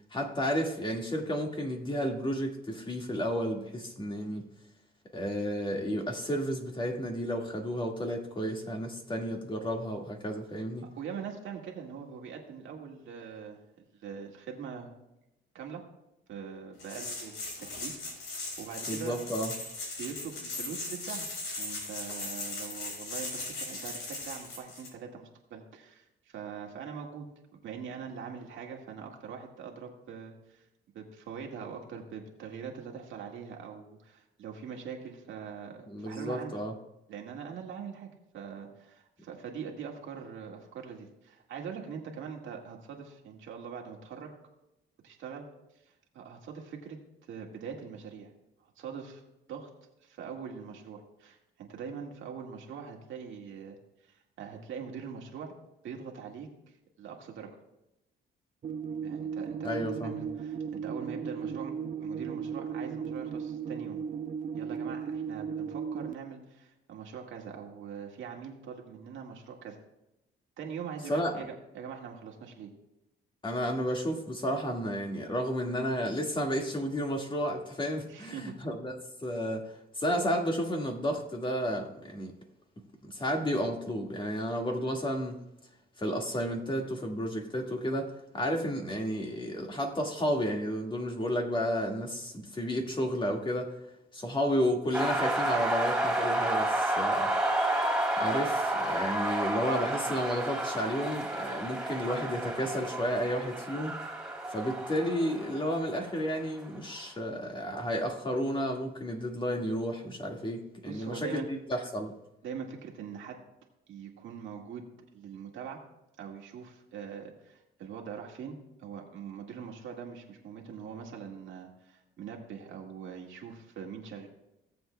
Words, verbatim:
حتى عارف يعني شركة ممكن يديها البروجكت فري في الأول، بحيث إن يعني آه، يبقى السيرفيس بتاعتنا دي لو خدوها وطلعت كويسة ناس تانية تجربها وهكذا، فاهمني؟ وياما ناس بتعمل كده، ان هو هو بيقدم الاول آه، ال- الخدمه كامله ب- باقل تكليف، وبعد كده بالظبط اه. بيطلب فلوس للدعم. يعني انت لو والله انت بتفتح، انت هتحتاج دعم في واحد اتنين تلاته مستقبلا، ف... فانا موجود، بما اني انا اللي عامل الحاجه، فانا اكتر واحد اضرب ب- بفوائدها، او اكتر ب- بالتغييرات اللي هتحصل عليها، او لو في مشاكل ف... فحلولها بالظبط عندي، اه. لان انا انا اللي عامل الحاجه. ف... ف... فدي دي افكار افكار لذيذه. عايز اقول لك ان انت كمان انت هتصادف، يعني ان شاء الله بعد ما تتخرج وتشتغل، هتصادف فكره بدايه المشاريع، هتصادف ضغط في اول المشروع. يعني انت دايما في اول مشروع هتلاقي هتلاقي مدير المشروع بيضغط عليك لاقصى درجه. يعني انت انت أيوة انت فاهم. فاهم. انت اول ما يبدا المشروع، مدير المشروع عايز المشروع يخلص تاني يوم. يلا يا جماعه احنا بنفكر نعمل مشروع كذا، او في عميل طالب مننا مشروع كذا. تاني يوم عايز بس يقول لك يا أنا جماعه يا جماعه احنا ما خلصناش ليه. أنا أنا بشوف بصراحة إن يعني رغم إن أنا لسه ما بقتش مدير مشروع أنت فاهم بس آه، بس أنا ساعات بشوف إن الضغط ده يعني ساعات بيبقى مطلوب. يعني انا برضو مثلا في الاسايمنتات وفي البروجكتات وكده عارف ان يعني حتى اصحابي، يعني دول مش بقول لك بقى الناس في بيئة شغل او كده، صحابي وكلنا خايفين على ضميرنا كل حاجة، بس عارف يعني اللي هو انا بحس لو ما ضغطتش عليهم ممكن الواحد يتكاسل شوية اي واحد فيهم، فبالتالي اللي هو من الاخر يعني مش هيأخرونا، ممكن الديدلاين يروح مش عارف ايه، يعني بص، هو المشاكل دايما دي بتحصل. دايما فكره ان حد يكون موجود للمتابعه، او يشوف آه، الوضع راح فين. هو مدير المشروع ده مش مش مهمته ان هو مثلا آه، منبه، او يشوف مين شغال.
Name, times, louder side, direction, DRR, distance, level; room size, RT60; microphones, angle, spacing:
voice 1, 0.1-4.5 5.1-10.8 18.9-19.5 35.9-36.7 59.6-60.1 71.1-71.5 73.4-82.3 83.0-85.4 86.0-93.8 94.1-97.3 98.2-103.9 104.5-112.1, equal, 25° left, 2 dB, 1.9 m, -32 dB
voice 2, 11.0-14.9 15.5-15.8 16.3-19.1 20.0-21.3 21.6-27.3 27.5-30.6 30.9-36.6 37.1-44.3 45.0-45.5 46.1-47.0 47.3-48.3 48.8-49.2 49.5-49.7 50.0-53.8 54.1-55.5 55.8-56.5 57.0-57.5 59.0-61.7 62.0-64.0 64.6-69.8 70.6-72.7 78.0-78.6 110.8-111.5 112.4-113.4 113.9-114.8 115.1-115.8 116.2-124.3, right 6 dB, 75° right, 1 dB, 1.9 m, -42 dB
sound 1, 16.8-24.9, left 2 dB, 75° left, 3.7 m, -38 dB
sound 2, 58.6-66.1, right 7 dB, 40° right, 0.7 m, -36 dB
sound 3, 94.9-106.6, right 1 dB, 5° right, 2.4 m, -31 dB
17.0 x 7.7 x 2.3 m, 0.91 s
cardioid pair, 90°, 20 cm